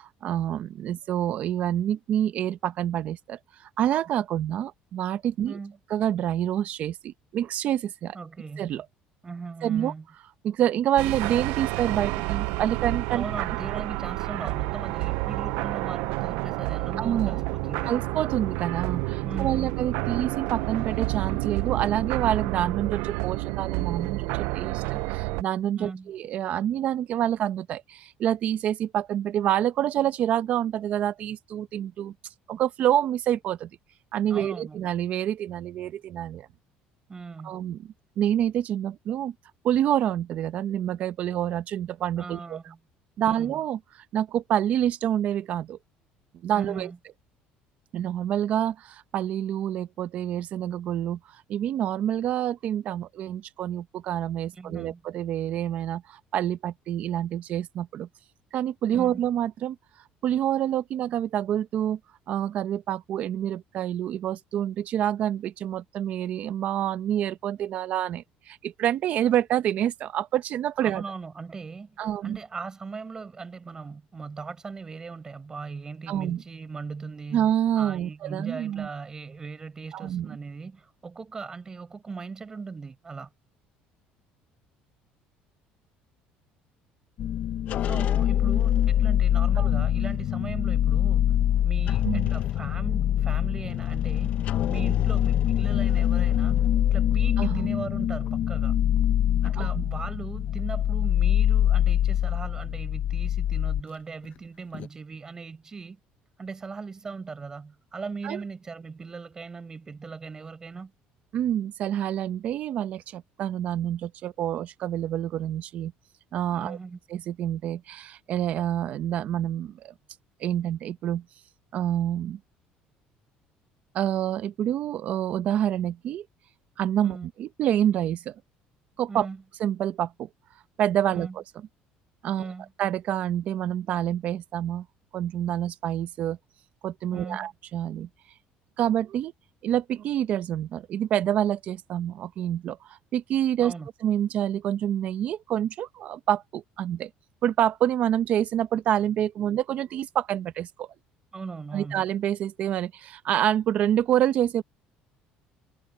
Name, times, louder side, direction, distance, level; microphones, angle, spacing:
voice 1, 0.0-3.4 3.8-5.6 5.9-8.2 8.6-8.8 9.6-9.9 10.4-13.2 17.0-17.4 17.9-32.1 32.5-33.7 34.1-36.5 37.4-39.3 39.6-42.6 43.2-43.8 44.1-45.8 46.4-46.9 47.9-58.1 58.5-59.8 60.2-62.0 62.3-71.0 72.0-72.4 76.1-76.4 77.3-78.9 79.9-80.3 89.6-89.8 92.0-92.3 97.4-97.7 99.5-99.9 108.2-108.4 111.3-115.9 116.3-116.8 117.1-119.9 120.4-121.2 121.7-122.4 123.9-126.2 126.8-128.4 129.0-129.3 129.6-130.3 130.8-131.3 132.2-132.5 132.8-134.9 135.1-136.4 136.8-138.1 138.8-139.3 139.6-143.7 144.0-147.1 147.4-150.9 151.7-154.6, right 11 dB, 45° right, 0.9 m, -27 dB
voice 2, 5.4-5.8 8.1-8.8 9.2-10.1 13.1-18.1 19.2-19.8 25.8-26.1 34.3-34.9 37.1-37.6 42.2-42.8 43.2-43.5 46.5-47.0 54.5-55.0 58.9-59.2 70.8-72.0 72.2-77.5 77.8-83.3 87.8-91.3 91.6-94.3 94.7-96.6 96.9-98.8 99.4-106.0 106.4-110.9 116.5-117.0 127.0-127.3 129.1-129.4 131.1-131.4 132.4-132.7 137.1-137.5 143.6-143.9 151.3-152.0, right 4 dB, 20° right, 4.7 m, -38 dB
sound 1, 11.0-25.4, right 23 dB, 90° right, 0.4 m, -29 dB
sound 2, 87.2-103.8 104.2-104.3 104.7-104.9, left 11 dB, 45° left, 0.8 m, -24 dB
cardioid pair, 150°, 3 cm